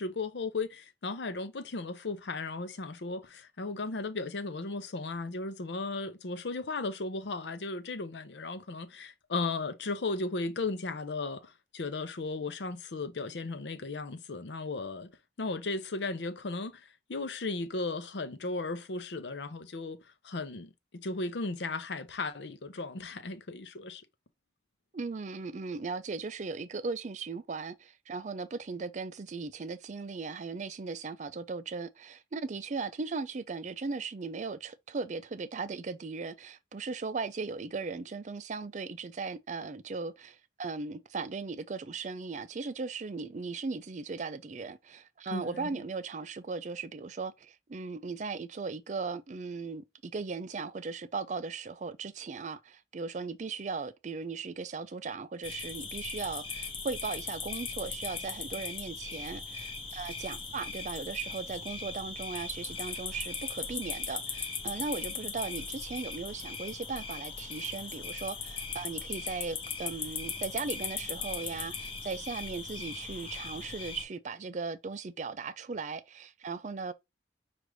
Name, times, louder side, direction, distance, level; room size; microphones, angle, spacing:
voice 1, 0.0-15.1 15.4-20.0 20.2-24.0 45.3-45.7, left 3 dB, 80° left, 0.7 m, -36 dB
voice 2, 24.9-76.9, right 4 dB, 40° right, 0.4 m, -38 dB
sound 1, 55.4-74.0, left 5 dB, 30° left, 0.7 m, -39 dB
6.1 x 2.5 x 3.1 m
head